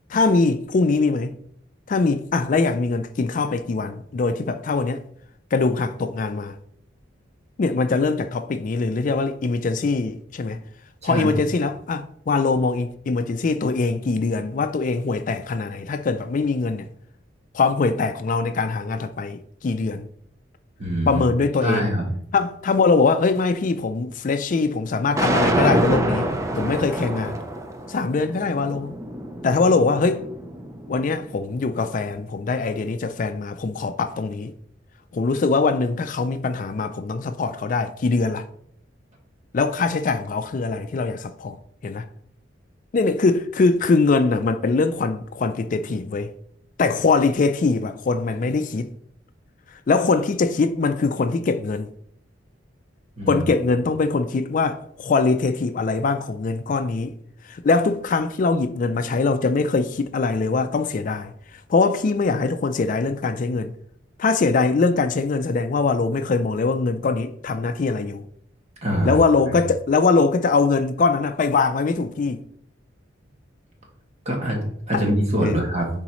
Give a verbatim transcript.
ถ้ามีพรุ่งนี้มีไหมถ้ามีอ่ะแล้วอยากมีเงินกินข้าวไปกี่วันโดยที่แบบถ้าวันเนี้ยกระดูกหักตกงานมาเนี่ยมันจะเริ่มจากท็อปิกนี้หรือเรียกว่า emergency ใช่ไหมพอ ใช่ emergency แล้วอ่ะวาโลมอง emergency ตัวเองกี่เดือนว่าตัวเองห่วยแตกขนาดไหนถ้าเกิดแบบไม่มีเงินเนี่ยความห่วยแตกของเราในการหางานถัดไปกี่เดือนอืมประเมินด้วยตัวเอใช่งครับถ้าถ้าโบเราบอกว่าเอ้ยไม่พี่ผมเฟรชชี่ผมสามารถทำอะไรก็ได้บนโลกนี้ผมไม่เคยแข่งงานสามเดือนก็ได้วาโลแต่ถ้าว่าเราบอกว่าเฮ้ยวันเนี้ยผมอยู่กับแฟนผมได้ไอเดียนี้จากแฟนมาผมขอปรับตรงนี้ผมรู้สึกว่าวันหนึ่งถ้าเขามีปัญหามาผมต้องซัพพอร์ตเขาได้กี่เดือนล่ะแล้วค่าใช้จ่ายของเขาคืออะไรที่เราอยากซัพพอร์ตเห็นไหมนี่เนี่ยคือคือคือเงินอ่ะมันเป็นเรื่องควอนควอนติเททีฟเว้ยแต่ควอลิเททีฟอ่ะคนมันไม่ได้คิดแล้วคนที่จะคิดมันคือคนที่เก็บเงินอืคนมเก็บเงินต้องเป็นคนคิดว่า qualitative อะไรบ้างของเงินก้อนนี้แล้วทุกครั้งที่เราหยิบเงินมาใช้เราจะไม่เคยคิดอะไรเลยว่าต้องเสียดายเพราะว่าพี่ไม่อยากให้ทุกคนเสียดายเรื่องการใช้เงินถ้าเสียดายเรื่องการใช้เงินแสดงว่าวาโลไม่เคยมองเลยว่าเงินก้อนนี้ทำหน้าที่อะไรอยู่อ่าแล้ววาโลก็จะแล้ววาโลก็จะเอาเงินก้อนนั้นนะไปวางไว้ไม่ถูกที่ก็อาจอาจจะมีส่วนด้วยครับ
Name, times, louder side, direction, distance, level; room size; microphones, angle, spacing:
voice 1, 0.1-1.4 1.9-5.0 5.5-6.6 7.6-10.6 11.0-16.9 17.5-20.1 21.1-21.9 22.3-26.3 26.5-27.4 27.9-28.9 29.4-30.2 30.9-34.5 35.1-38.5 39.5-41.6 41.8-42.1 42.9-46.3 46.8-48.9 49.9-51.9 53.3-57.1 57.4-61.3 61.7-63.7 64.2-68.2 69.0-72.4 74.9-75.0 75.4-75.6, left 4 dB, 45° left, 0.4 m, -22 dB
voice 2, 20.8-21.2 21.6-22.0 53.2-53.4 68.8-69.2 74.3-74.6 74.9-75.9, equal, 35° right, 1.8 m, -23 dB
sound 1, 25.2-31.3, right 1 dB, 15° right, 0.6 m, -26 dB
10.0 x 4.1 x 3.0 m
head